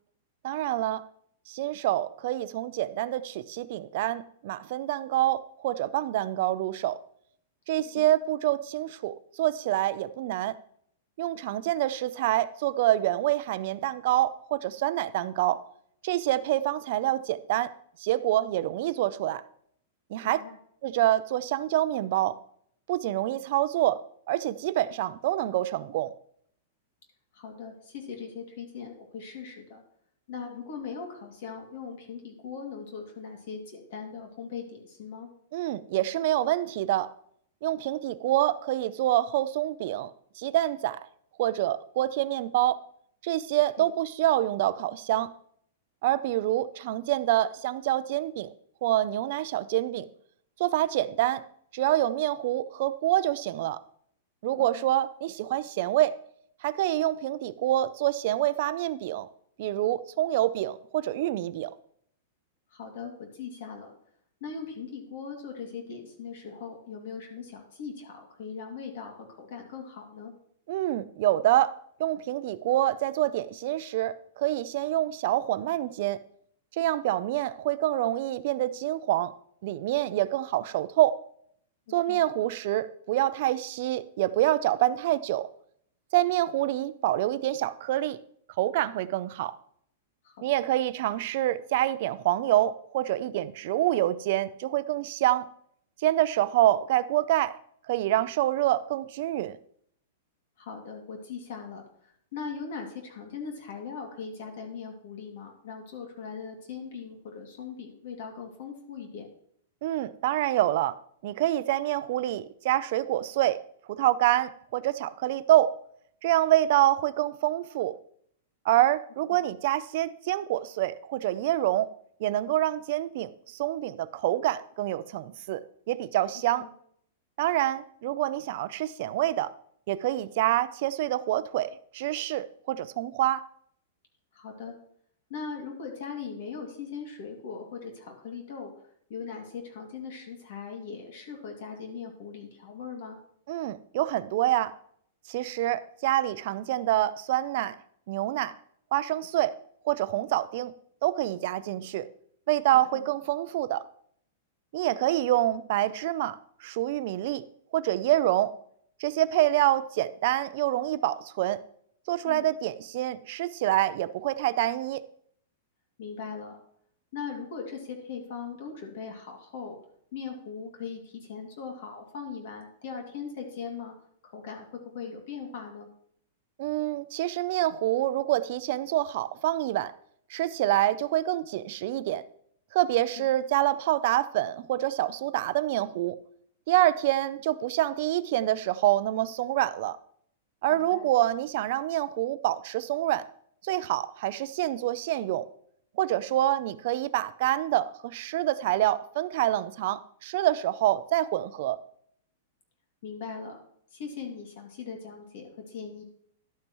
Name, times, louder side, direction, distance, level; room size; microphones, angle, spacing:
voice 1, 0.4-1.0 1.5-7.0 7.7-10.6 11.2-15.6 16.0-17.7 18.0-19.4 20.1-20.4 20.8-22.4 22.9-24.0 24.3-26.1 35.5-37.1 37.6-40.1 40.4-41.1 41.4-42.8 43.2-45.3 46.0-48.5 48.8-50.1 50.6-51.4 51.7-53.8 54.4-56.2 56.6-59.3 59.6-61.7 70.7-76.2 76.7-79.4 79.6-81.2 81.9-85.5 86.1-88.2 88.6-89.6 90.4-95.5 96.0-97.6 97.9-99.6 109.8-113.6 113.9-115.8 116.2-118.0 118.6-121.9 122.2-126.7 127.4-129.5 129.9-133.4 143.5-144.7 145.3-147.8 148.1-148.6 148.9-149.6 149.8-150.7 151.0-152.1 152.5-153.8 154.7-157.5 157.7-158.6 159.0-161.6 162.1-165.0 176.6-179.9 180.3-182.3 182.7-186.2 186.7-190.0 190.6-193.3 193.6-195.5 196.0-201.8, right 14 dB, 50° right, 0.5 m, -26 dB
voice 2, 20.2-20.6 27.3-29.8 30.3-35.3 43.8-43.9 54.6-54.9 62.7-63.9 64.4-70.3 81.9-82.2 90.2-90.4 100.6-109.3 119.3-119.4 126.6-126.7 134.3-134.7 135.3-138.7 139.1-143.2 152.9-153.0 162.2-162.4 166.0-166.6 167.1-169.8 170.1-173.9 174.3-175.9 183.2-183.3 190.7-191.1 203.0-203.6 203.9-206.0, left 6 dB, 60° left, 2.4 m, -40 dB
12.0 x 8.7 x 3.1 m
supercardioid pair, 160°, 0 cm